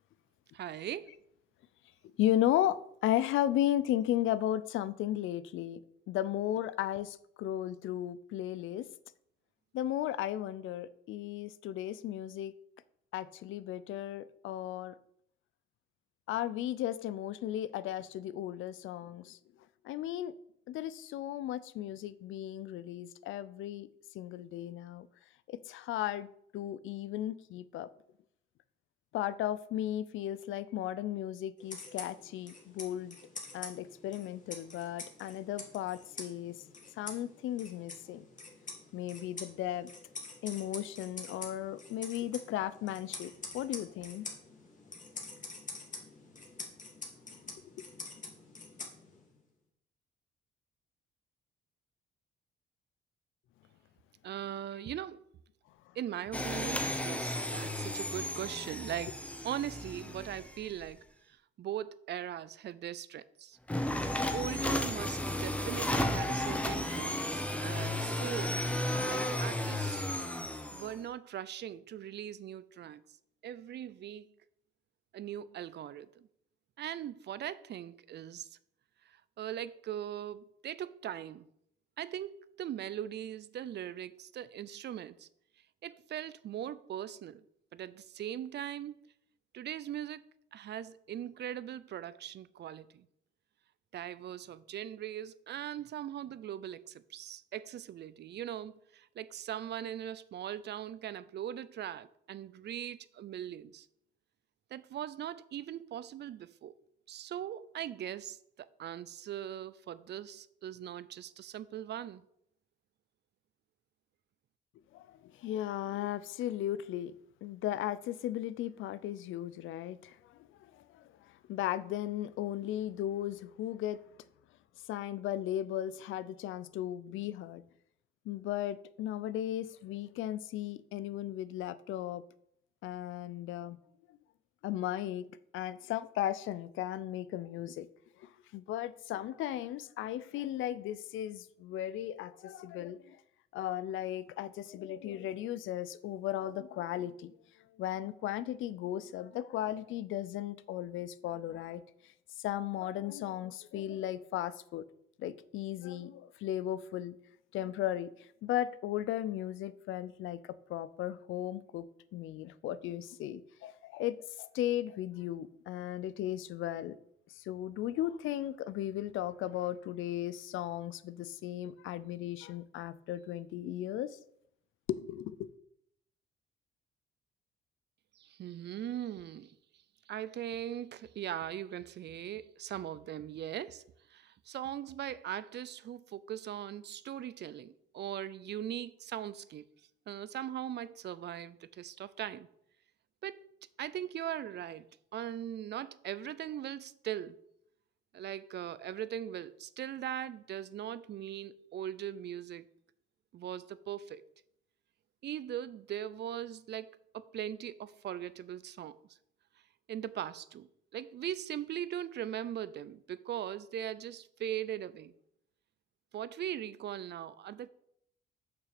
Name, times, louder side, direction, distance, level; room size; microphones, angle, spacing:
voice 1, 0.5-1.2 54.2-55.2 55.9-59.2 59.4-61.0 61.3-63.6 64.3-68.6 69.1-70.1 70.7-73.0 73.4-74.3 75.1-76.3 76.8-78.6 79.1-81.5 82.0-85.3 85.8-87.4 87.7-89.0 89.5-90.2 90.5-93.1 93.9-103.9 104.7-106.7 107.1-112.2 178.2-179.6 180.1-183.8 184.1-189.6 190.1-192.5 193.2-193.4 193.8-197.4 198.1-202.7 203.3-204.2 205.2-209.0 209.9-215.1 216.1-217.7, right 11 dB, 60° right, 0.6 m, -40 dB
voice 2, 2.2-5.8 6.1-8.9 9.7-12.5 13.1-14.9 16.3-19.4 19.8-20.3 20.7-23.9 24.1-25.1 25.5-26.3 26.5-27.9 29.1-33.2 33.5-36.6 37.0-38.2 38.9-39.9 40.4-44.3 114.9-117.1 117.4-121.1 121.5-124.0 124.9-127.6 128.3-132.2 132.8-133.8 134.6-135.3 135.5-137.9 138.2-143.2 143.5-147.4 147.8-151.8 152.4-154.8 155.2-157.2 157.5-158.1 158.4-160.4 160.7-161.9 162.1-167.0 167.3-174.2 174.9-175.5, left 12 dB, 85° left, 0.5 m, -35 dB
sound 1, 31.6-49.4, left 3 dB, 40° left, 2.3 m, -47 dB
sound 2, 56.3-60.8 63.7-71.0, left 1 dB, 5° left, 0.9 m, -34 dB
7.0 x 6.0 x 6.7 m
cardioid pair, 90°, 20 cm